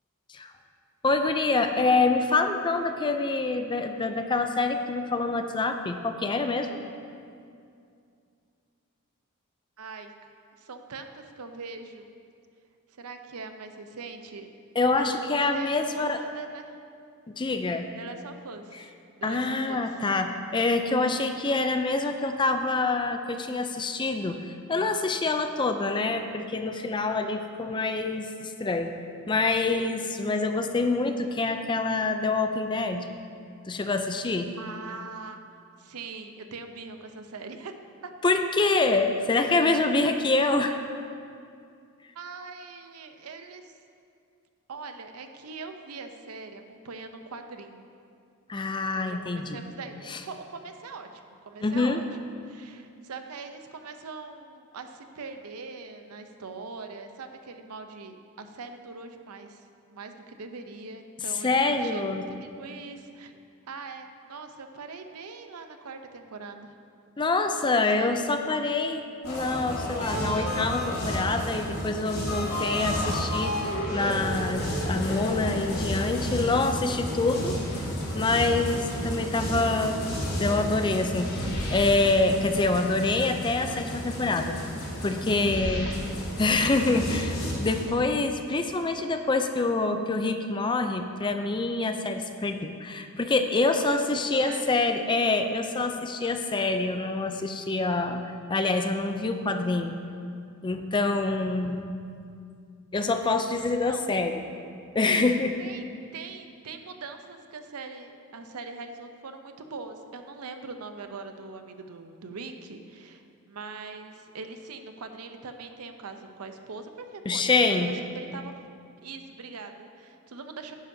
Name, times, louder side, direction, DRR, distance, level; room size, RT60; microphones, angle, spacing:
voice 1, 1.0-6.8 14.8-16.2 17.4-17.9 19.2-24.4 24.7-28.9 29.3-33.0 33.7-34.5 38.2-40.8 48.5-49.6 50.1-50.2 51.6-52.0 61.4-62.2 67.2-73.5 73.9-77.6 78.1-80.0 80.4-84.6 85.0-85.9 86.4-100.0 100.6-101.9 102.9-104.3 104.9-105.5 117.3-117.9, left 3 dB, 20° left, 7 dB, 0.4 m, -26 dB
voice 2, 9.8-10.1 10.6-12.1 12.9-14.5 14.9-16.8 17.9-20.0 34.6-35.4 35.8-37.7 38.0-38.1 42.1-43.7 44.7-47.8 49.0-52.0 52.4-59.6 59.9-63.3 63.7-66.8 67.7-68.1 93.7-94.6 103.9-104.0 105.6-105.8 106.1-118.5 119.0-120.8, right 4 dB, 85° right, 7 dB, 0.7 m, -42 dB
sound 1, 69.2-87.9, equal, 80° left, 2.2 m, -31 dB
11.0 x 9.8 x 2.7 m, 2.4 s
head